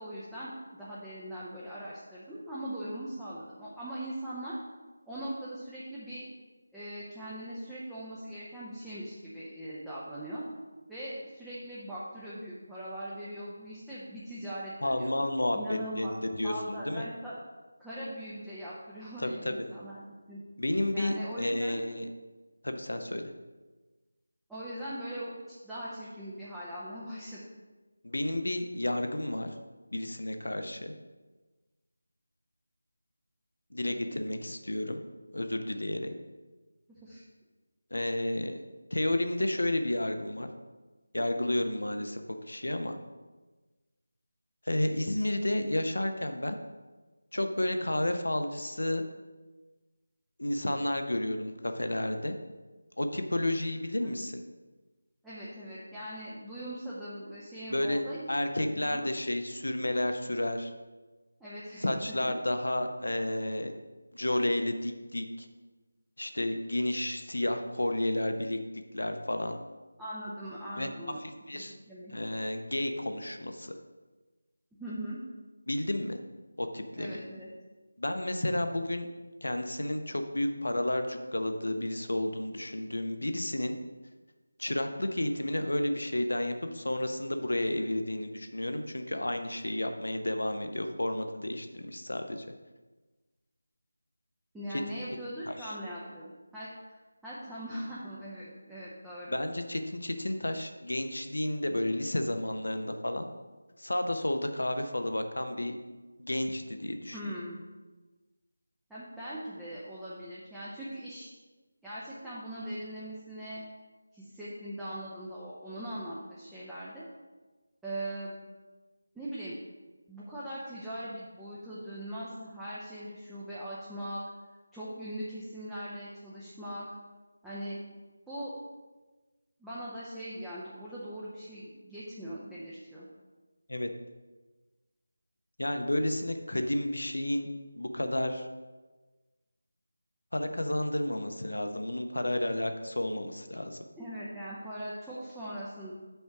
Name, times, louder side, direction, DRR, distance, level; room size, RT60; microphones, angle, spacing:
voice 1, 0.0-4.6 5.1-6.3 6.7-10.4 10.9-15.1 15.5-16.1 16.4-17.4 17.8-20.4 20.9-21.8 24.5-27.4 33.8-34.1 36.9-37.3 54.0-54.2 55.2-58.3 58.6-59.1 61.4-62.3 70.0-71.2 71.5-72.1 74.8-75.2 77.0-77.5 94.5-97.0 97.2-99.4 107.1-107.6 108.9-111.3 111.8-113.6 114.1-117.0 117.8-118.4 119.1-119.6 120.1-124.2 124.7-126.9 127.4-127.8 128.3-128.5 129.6-133.1 144.0-145.9, right 1 dB, 5° right, -11 dB, 0.8 m, -40 dB
voice 2, 14.8-17.0 19.2-19.5 20.6-22.1 22.6-23.3 28.0-29.5 29.9-30.9 33.7-35.0 35.3-36.1 37.9-38.5 38.9-40.5 41.1-42.2 42.5-42.9 44.7-46.6 47.3-49.0 50.4-52.4 53.0-54.3 57.7-60.7 61.8-63.7 64.1-65.5 66.2-68.6 68.9-69.6 70.8-70.9 71.2-71.8 72.1-73.7 75.7-76.2 76.6-77.3 78.0-79.1 79.4-83.8 84.6-92.4 94.7-94.8 95.5-95.7 99.3-103.3 103.8-105.7 106.2-107.2 133.7-133.9 135.6-137.5 137.8-138.5 140.3-143.8, left 1 dB, 75° left, 6 dB, 0.8 m, -31 dB
5.5 x 4.4 x 5.9 m, 1.2 s
figure-of-eight pair, 160°, 0 cm